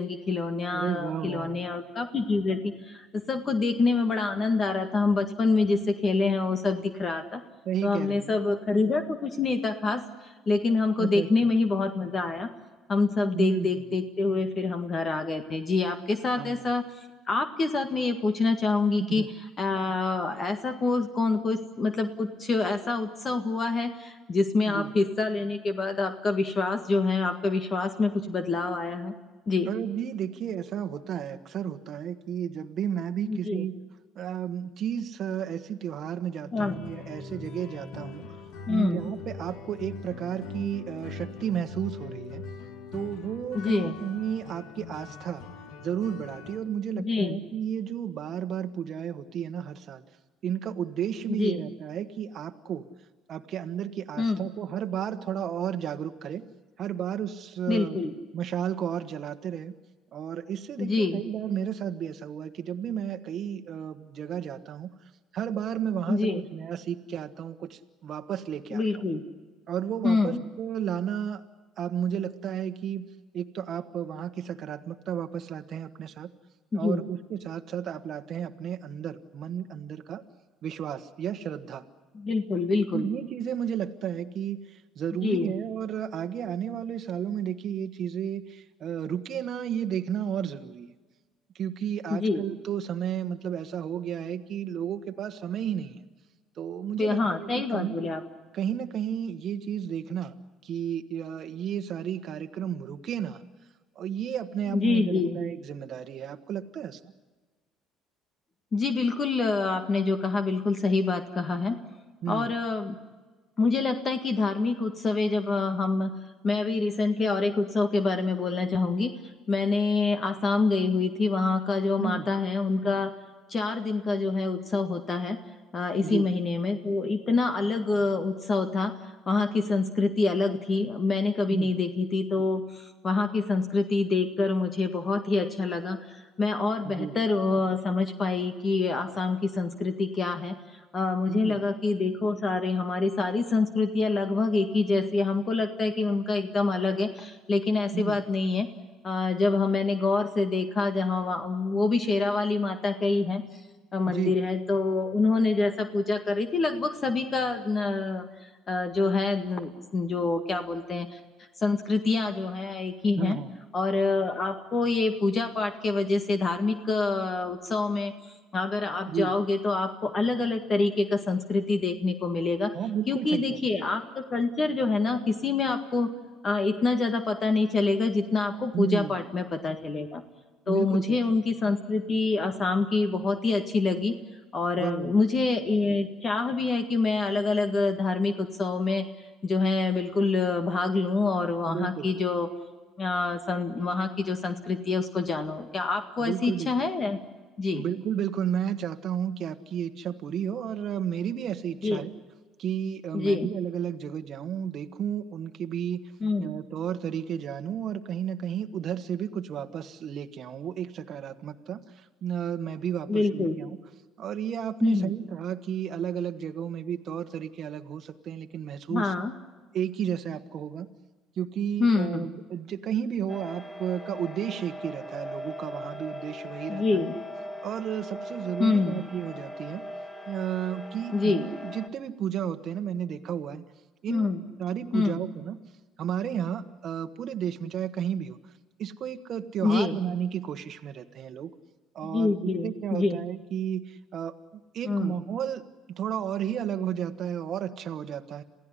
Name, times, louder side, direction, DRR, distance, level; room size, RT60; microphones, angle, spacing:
voice 1, 0.0-7.4 7.8-10.0 10.5-12.5 12.9-19.3 19.6-29.1 29.5-29.7 33.3-33.7 36.5-36.8 38.7-39.0 43.5-43.9 47.0-47.4 51.3-51.6 54.2-54.4 57.7-58.1 60.8-61.2 66.1-66.4 68.7-69.2 70.0-70.4 76.7-77.0 82.1-83.1 85.2-85.5 92.1-92.4 97.0-98.2 104.7-105.4 108.7-111.8 112.3-112.9 113.6-116.1 116.4-119.1 119.5-123.1 123.5-125.4 125.7-129.0 129.3-148.7 149.0-153.4 153.9-161.2 161.6-163.4 163.7-172.8 173.1-176.1 176.4-180.2 180.7-184.1 184.5-189.0 189.4-192.5 193.0-197.2 197.6-197.9 201.8-202.0 203.1-203.5 206.2-206.5 213.1-213.6 214.8-215.1 218.9-219.3 221.8-222.3 226.7-227.1 228.6-229.0 231.1-231.5 234.1-234.4 234.9-235.2 239.6-240.0 242.0-243.2 244.8-245.2, left 3 dB, 35° left, 8 dB, 1.8 m, -26 dB
voice 2, 0.7-1.6 7.6-8.4 11.0-11.5 13.3-14.0 16.4-16.7 19.0-19.3 24.6-24.9 29.7-33.8 34.1-38.2 38.7-42.5 42.9-45.4 45.8-50.0 50.4-52.9 53.3-56.4 56.8-58.0 58.3-59.7 60.1-69.0 69.7-71.4 71.8-73.1 73.3-76.3 76.7-80.2 80.6-81.9 82.9-91.0 91.5-96.0 96.6-98.0 98.5-100.3 100.6-103.4 103.9-107.0 112.2-112.5 122.0-122.3 126.0-126.3 131.5-131.7 136.8-137.2 141.3-141.6 147.9-148.2 154.1-154.4 163.2-163.5 169.0-169.3 172.7-173.7 178.7-179.2 180.7-181.4 184.8-185.2 191.6-192.1 196.2-196.7 197.7-202.1 202.6-206.0 206.4-213.8 214.2-219.1 219.7-220.9 221.4-227.1 227.6-229.8 230.3-233.6 234.0-234.3 234.6-235.6 236.0-238.4 238.8-241.5 241.9-248.4, right 9 dB, 55° right, 6 dB, 1.3 m, -32 dB
sound 1, 36.6-46.6, left 4 dB, 80° left, 2.3 m, -42 dB
sound 2, 223.3-231.9, left 1 dB, 10° left, 1.6 m, -40 dB
27.5 x 16.5 x 9.9 m, 1.3 s
cardioid pair, 115°, 0 cm